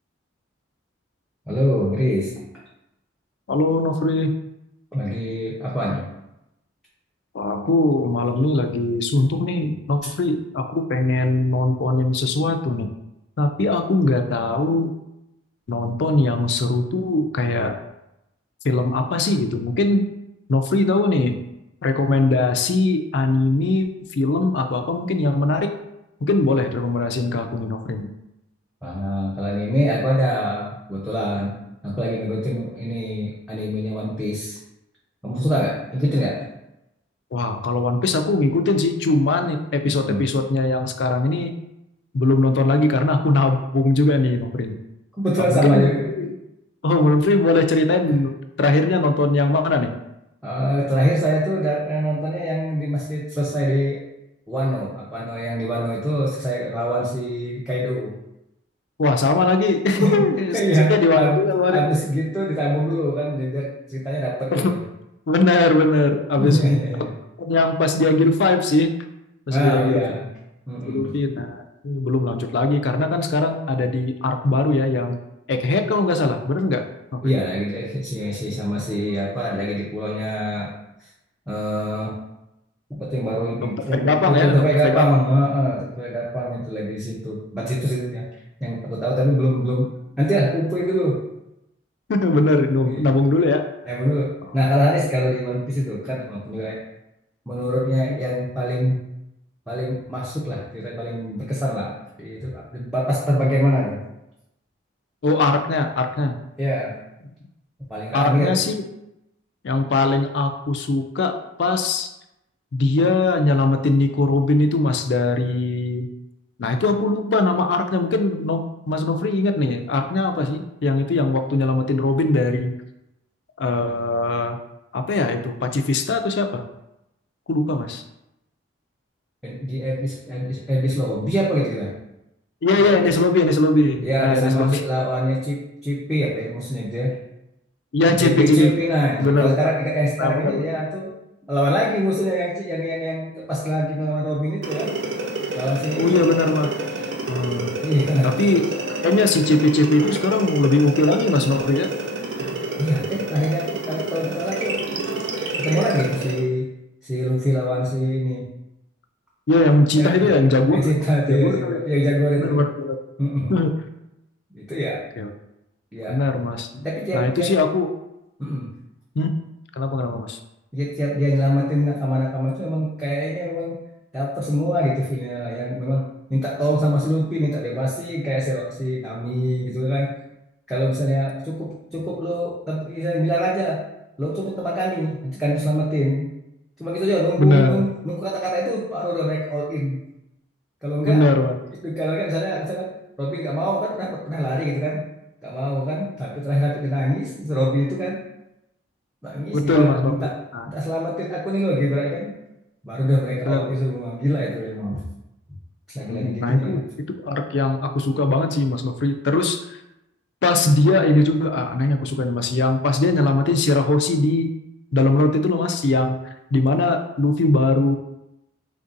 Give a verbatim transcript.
Halo, Riz. Halo Nofri. Lagi apa nih? Wah, aku malam ini lagi suntuk nih Nofri. Aku pengen nontonin sesuatu nih, tapi aku nggak tahu nonton yang seru tuh kayak film apa sih gitu. Mungkin Nofri tahu nih rekomendasi anime, film atau apa mungkin yang menarik. Mungkin boleh rekomendasiin ke aku nih Nofri. Ah, kalau anime aku ada kebetulan. Aku lagi ngikutin ini animenya One Piece. Kamu suka gak? Ngikutin gak? Wah, kalau One Piece aku ngikutin sih, cuman Hmm. episode-episodenya yang sekarang ini belum nonton lagi karena aku nabung juga nih Nofri. Ah, Kebetulan mungkin sama juga. Oh, belum free, boleh ceritain terakhirnya nonton yang mana nih? Eh, terakhir saya tuh udah eh, nontonnya yang di masjid selesai di Wano. Apa no yang di Wano itu selesai lawan si Kaido. Wah, sama lagi. Iya, Selesai di mana hab- juga kemarin. habis gitu ditambung dulu kan, jadi ceritanya dapet gitu. Benar, benar. Habis yang pas di Gear lima sih. Pas di Ah Gear iya. lima Mm-mm. Luffy. Nah, ini belum lanjut lagi karena kan sekarang ada di arc baru ya yang Egghead kalau nggak salah. Bener nggak? Oke. Iya, lagi si, si sama si apa lagi di pulaunya eh apa tuh yang baru Dokter Vegapunk itu ya, Dokter Vegapunk, Vegapunk. heeh, Dokter Vegapunk itu lagi di situ. Empat situ sih yang, yang aku tahu tapi belum belum nanti aku kumpulin dulu. Bener, Iya, nabung dulu ya. yang dulu. Nah, kalau Anis kalau di One Piece itu kan menurut menurutnya yang paling paling masuk lah, cerita paling berkesan lah. Itu pas pas bagaimana nih? Oh, arc-nya, arc-nya. Ya, paling akhir. Arc-nya sih yang paling aku suka pas dia nyelamatin Nico Robin itu Mas dari. Nah itu aku lupa nama arc-nya. Mungkin no, Mas Nofri ingat nih arc-nya apa sih? Yang itu yang waktu nyelamatin Robin dari eh apa ya itu Pacifista atau siapa? Aku lupa Mas. Di Ebis Ebis Ebis Lobby apa gitu kan? Iya iya Ines Lobby Ines Lobby. Ya Nah ada Ines sama Lobby. cip lawannya cip cipi ya kayak musuhnya dia. Iya C P cipi C P. cipi nah Bener. kalau sekarang kita kayak Nah, sekarang ini dia bener. tuh lawan lagi musuhnya yang yang yang, yang pas lagi melawan Robin itu kan lawan si Oh iya benar Mas. Hmm. iya Tapi kayaknya si C P C P itu sekarang lebih oke lagi Mas Nofri ya. iya eh akhirnya tuh kalau kalau nggak salah tuh ketemu lagi tuh si si Luffy lawan si ini Iya yang Cita yang itu ya, yang jaguar. yang cerita tuh ya, Jaguar. si- yang jaguar itu. Benar, benar. Mm-mm. Itu ya Oke, ya Benar, Mas. tapi tiap Nah, itu tiap sih aku. mm-mm. Hmm? Kenapa kenapa, Mas? dia tiap dia nyelamatin nakama-nakama itu emang kayaknya emang dapet semua gitu filmnya yang memang minta tolong sama si Luffy minta bebasin kayak si si kami gitu kan kalau misalnya cukup cukup lo tem- bisa bilang aja lo cukup tempat kami nanti kami selamatin cuma gitu aja nunggu nunggu, Benar, nunggu kata-kata itu baru udah back all in kalau enggak benar, Mas. itu kalau kan misalnya misalnya Robby nggak mau kan pernah pernah lari gitu kan nggak mau kan tapi terakhir tapi dia nangis si Robby itu kan nangis Betul, gila Mas minta Nofri. minta Nah, selamatin aku nih lo gitu kan baru udah mereka all in benar. semua gila itu emang lagi-lagi Hmm, Nah, itu gitunya itu arc yang aku suka banget sih, Mas Nofri. Terus pas dia ini juga ah, anehnya aku suka nih, Mas, yang pas dia nyelamatin Shirahoshi di dalam laut itu loh, Mas, yang dimana Luffy baru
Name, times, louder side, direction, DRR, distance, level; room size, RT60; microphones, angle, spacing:
voice 1, 1.5-2.3 4.9-6.0 28.8-31.6 31.8-34.6 35.2-36.5 39.9-40.3 45.2-46.1 48.1-48.2 50.4-54.0 54.5-58.1 59.9-60.3 60.5-61.4 61.7-64.8 66.4-67.1 69.5-70.2 70.7-71.2 77.2-80.7 81.5-82.1 82.9-88.3 88.6-89.9 90.2-91.2 92.8-93.0 93.9-96.8 97.5-99.0 99.7-104.0 106.6-107.0 107.9-108.6 129.4-131.9 132.8-133.0 134.0-137.2 138.2-141.1 141.5-145.0 145.5-146.2 147.8-148.4 152.8-155.1 155.5-156.7 157.0-158.4 160.0-160.3 160.7-162.6 163.2-163.6 164.5-165.0 165.9-166.2 166.8-167.5 168.4-168.7 170.7-173.8 174.1-180.1 180.7-183.8 184.2-186.3 186.8-190.0 190.8-191.2 191.8-192.9 193.2-195.1 195.4-198.2 199.2-200.3 200.7-202.4 202.8-205.1 205.9-206.8, equal, ahead, -7 dB, 0.5 m, -23 dB
voice 2, 3.5-4.3 7.3-12.9 13.4-14.9 15.7-17.7 18.6-20.1 20.5-21.4 21.8-25.7 26.2-28.1 37.3-41.5 42.1-44.8 45.4-46.3 46.8-48.3 48.6-49.9 59.0-60.6 60.9-61.8 64.5-64.7 65.3-66.6 67.4-68.9 69.5-70.0 70.9-75.2 75.5-76.9 77.1-77.2 83.9-85.2 92.1-93.6 98.1-98.2 105.2-106.4 108.1-108.8 109.6-112.1 112.7-116.1 116.6-122.7 123.6-124.6 124.9-126.6 127.5-128.0 132.6-134.8 137.9-138.7 139.2-139.6 140.2-140.7 146.0-146.7 147.3-147.7 148.2-148.6 149.0-151.9 159.5-160.9 161.3-161.8 162.4-163.0 163.5-163.8 165.2-165.3 166.1-166.8 167.1-167.9 169.2-169.3 169.8-170.4 187.4-187.8 191.0-191.6 199.5-200.1 200.5-200.7 203.5-203.8 206.1-206.8 207.2-209.7 210.4-214.5 214.9-216.2 216.5-218.0, left 2 dB, 60° left, 7 dB, 0.4 m, -20 dB
sound 1, 144.6-156.5, right 2 dB, 60° right, 0.5 m, -28 dB
3.3 x 2.6 x 3.8 m, 0.86 s
head